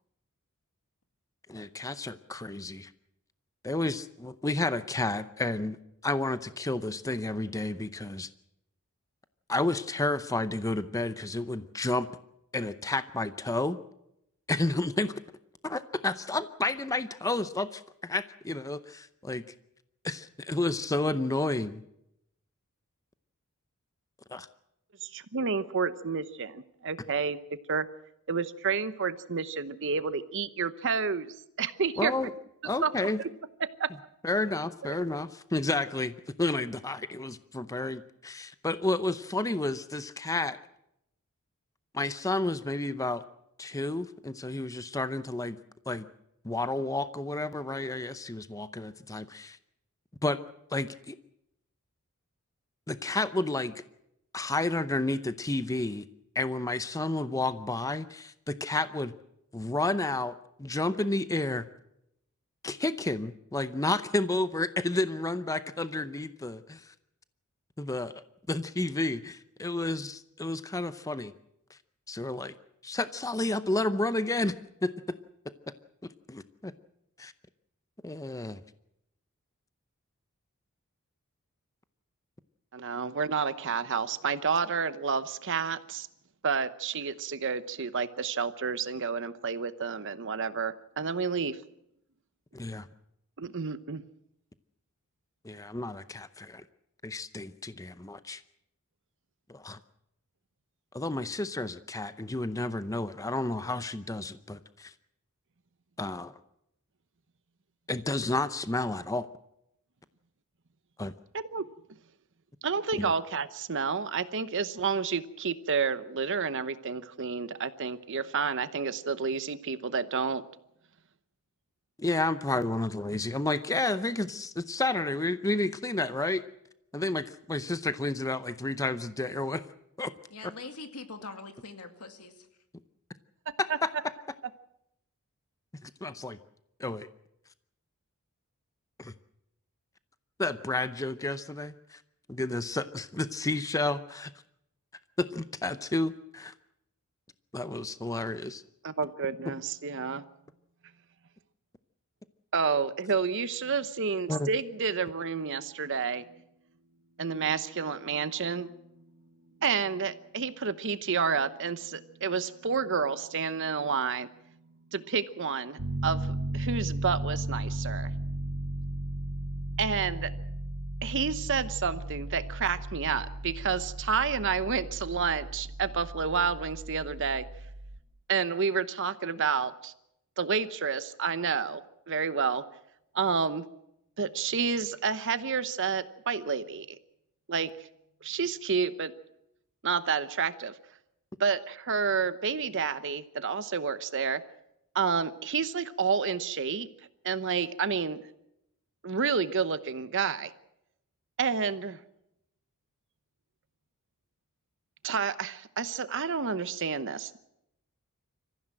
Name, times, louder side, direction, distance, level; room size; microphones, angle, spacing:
voice 1, 1.5-2.9 3.6-5.8 6.0-8.3 9.5-12.1 12.5-13.8 14.5-15.1 15.6-19.4 20.0-21.8 24.3-24.5 32.0-32.3 32.6-33.2 34.2-40.6 41.9-43.2 43.6-45.6 45.9-46.1 46.4-49.6 50.2-50.4 50.7-51.2 52.9-53.7 54.3-56.0 56.3-59.1 59.5-61.7 62.6-66.9 67.8-68.1 68.5-71.3 72.1-72.5 72.8-74.5 74.8-75.2 76.0-76.7 77.2-77.3 78.0-78.6 92.5-92.9 95.4-96.6 97.0-98.4 99.5-99.8 100.9-104.9 106.0-106.3 107.9-109.3 111.0-111.1 112.9-113.1 122.0-126.4 126.9-129.6 130.0-130.1 130.4-130.5 133.6-133.9 135.8-136.4 136.8-137.1 139.0-139.1 140.4-142.0 142.3-144.3 145.2-146.5 147.5-148.6 154.3-154.5, left 2 dB, 15° left, 0.7 m, -31 dB
voice 2, 25.0-27.4 27.7-27.9 28.3-32.1 32.8-32.9 33.2-33.3 33.6-33.9 82.7-86.1 86.4-91.6 93.4-94.0 111.3-111.7 112.6-120.4 148.8-150.2 152.5-156.3 157.2-159.0 159.6-164.3 164.9-168.1 169.8-170.3 171.0-177.4 178.3-179.9 180.4-181.8 182.1-182.6 183.1-183.6 184.2-187.0 187.5-187.7 188.2-189.1 189.8-190.7 191.4-194.4 194.9-196.9 197.2-198.2 199.0-200.5 201.4-202.0 205.0-207.4, right 5 dB, 55° right, 0.9 m, -30 dB
voice 3, 130.3-132.3, left 3 dB, 90° left, 2.1 m, -43 dB
Piano, 165.8-178.0, right 1 dB, 85° right, 1.6 m, -36 dB
24.0 x 15.0 x 7.7 m
head